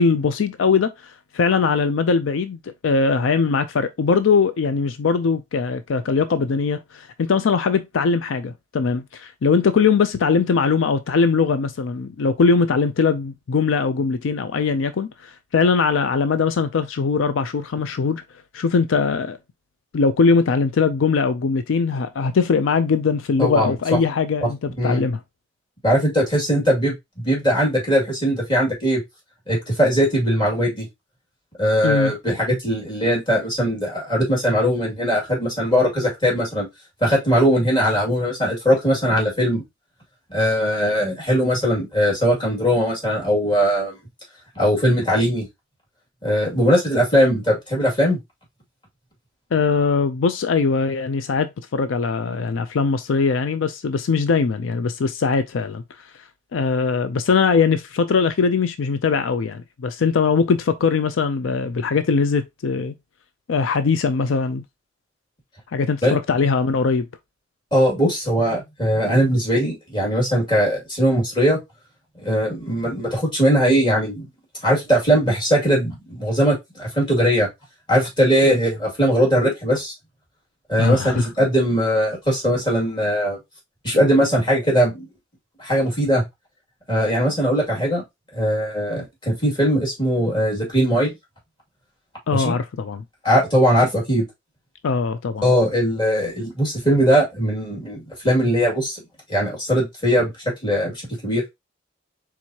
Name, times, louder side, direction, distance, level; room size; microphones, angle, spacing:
voice 1, 0.0-18.2 18.5-19.4 19.9-25.2 31.8-32.1 49.5-55.8 56.5-62.9 63.5-64.6 65.7-67.1 78.4-78.6 80.8-81.3 92.3-93.0 94.8-95.5, left 5 dB, 85° left, 0.4 m, -21 dB
voice 2, 23.4-24.0 24.4-24.5 24.8-25.0 25.8-29.0 29.5-30.9 31.6-36.7 37.0-39.6 40.3-44.0 44.6-45.5 46.2-48.2 66.0-66.2 67.7-71.6 72.2-74.3 74.6-77.5 77.9-79.9 80.7-83.4 83.8-85.1 85.6-86.2 86.9-88.0 88.3-91.1 92.3-92.5 93.2-94.3 95.4-99.0 99.3-100.3 100.6-101.4, equal, 25° left, 2.3 m, -20 dB
4.5 x 3.6 x 2.8 m
head